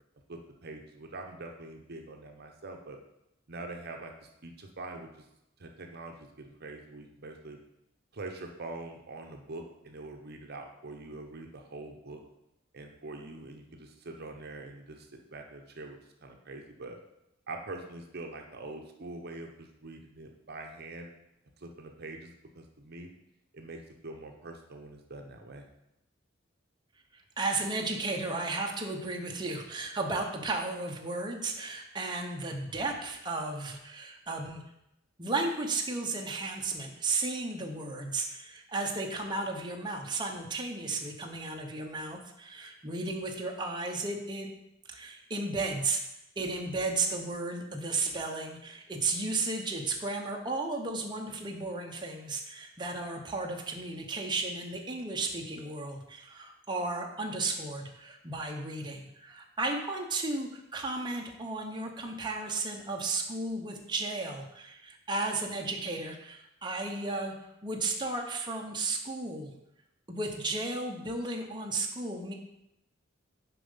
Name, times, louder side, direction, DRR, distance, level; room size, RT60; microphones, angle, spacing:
voice 1, 0.3-3.0 3.5-5.3 5.6-7.6 8.1-12.2 12.7-17.0 17.5-21.1 21.6-23.1 23.5-25.6, right 2 dB, 55° right, 3 dB, 0.8 m, -44 dB
voice 2, 27.1-34.6 35.2-44.5 44.9-46.0 46.4-69.5 70.1-72.3, right 3 dB, 25° right, 1 dB, 0.9 m, -34 dB
7.0 x 5.0 x 5.5 m, 0.85 s
head